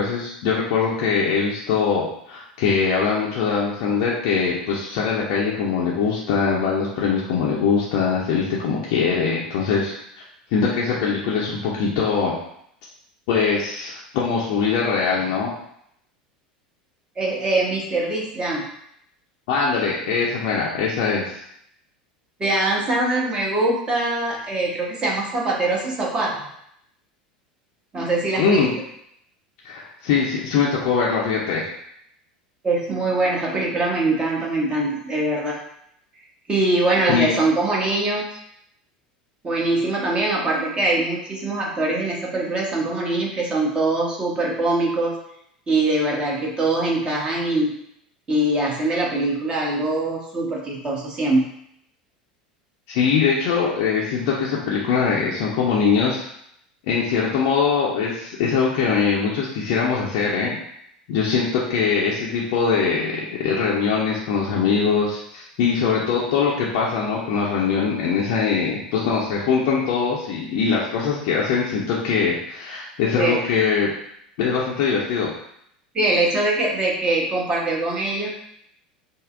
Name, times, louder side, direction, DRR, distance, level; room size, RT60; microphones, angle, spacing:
voice 1, 0.0-10.2 10.5-12.4 13.3-15.5 19.5-21.4 28.4-28.7 29.6-31.7 37.1-37.3 52.9-56.3 56.9-60.6 61.1-73.9 74.4-75.3, left 5 dB, 55° left, -5 dB, 0.6 m, -22 dB
voice 2, 17.2-18.7 22.4-26.5 27.9-28.7 32.6-35.6 36.5-38.3 39.4-45.1 45.7-47.7 48.3-51.4 73.1-73.7 75.9-78.3, right 2 dB, 20° right, -3 dB, 1.1 m, -23 dB
5.2 x 2.1 x 2.5 m, 0.73 s
figure-of-eight pair, 75°, 4 cm